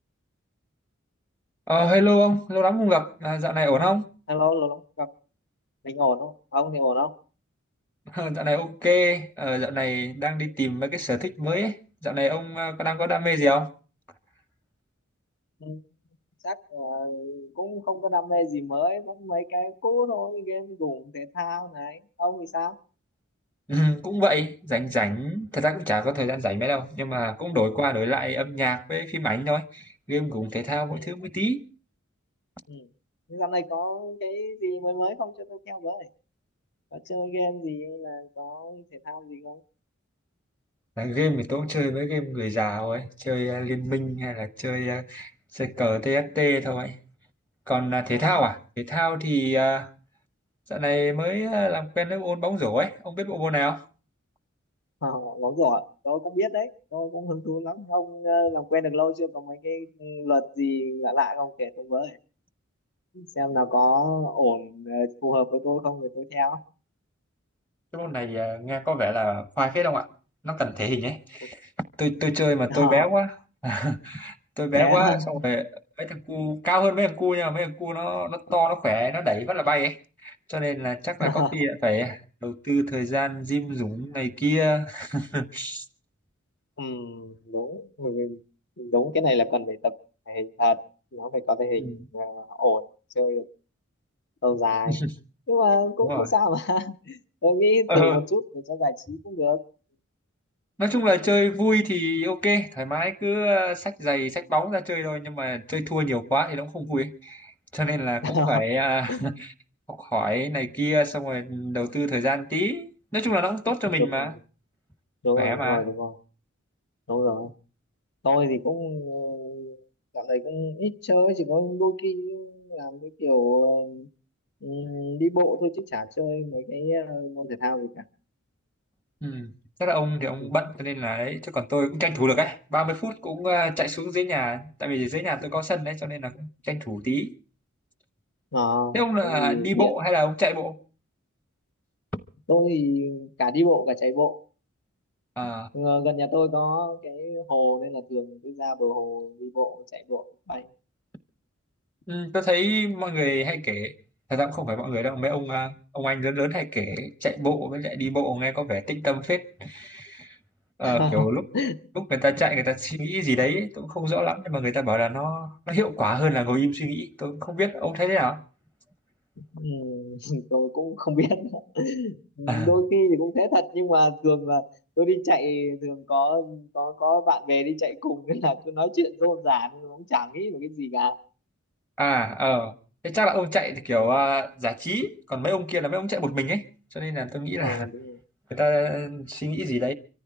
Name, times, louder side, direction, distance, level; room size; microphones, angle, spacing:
voice 1, 1.7-4.0 8.1-11.8 12.0-13.7 23.7-31.6 41.0-47.0 47.7-49.9 50.7-53.8 67.9-70.1 70.4-71.6 72.0-73.3 73.6-75.7 76.0-80.0 80.2-85.8 91.8-91.9 94.9-95.1 96.0-96.3 97.9-98.2 100.8-109.5 109.9-114.3 115.4-115.8 129.2-129.5 129.8-137.3 138.9-140.8 145.4-145.7 152.1-153.9 154.3-160.3 160.8-161.4 161.9-168.4 172.5-172.7 182.0-182.7 183.0-186.6 186.9-187.9 188.5-189.9, equal, 10° left, 0.8 m, -25 dB
voice 2, 4.3-5.1 5.8-7.1 15.6-15.8 16.4-22.8 30.9-31.1 32.7-32.9 33.3-36.1 36.9-39.6 48.1-48.4 55.0-62.2 63.1-66.6 72.7-73.0 74.7-75.3 81.2-81.5 86.8-88.4 88.8-89.9 90.3-90.8 91.1-92.8 93.2-93.4 94.4-95.0 95.5-99.6 108.2-108.6 109.1-109.3 114.0-114.3 115.2-116.2 117.1-117.5 118.2-119.8 120.1-124.1 124.6-128.0 130.4-130.5 138.5-139.9 142.5-144.4 145.7-150.7 160.8-161.3 161.5-161.8 169.5-174.6 175.0-181.2 184.0-184.1 187.6-188.2, left 2 dB, 55° left, 1.0 m, -25 dB
25.0 x 14.0 x 3.5 m
head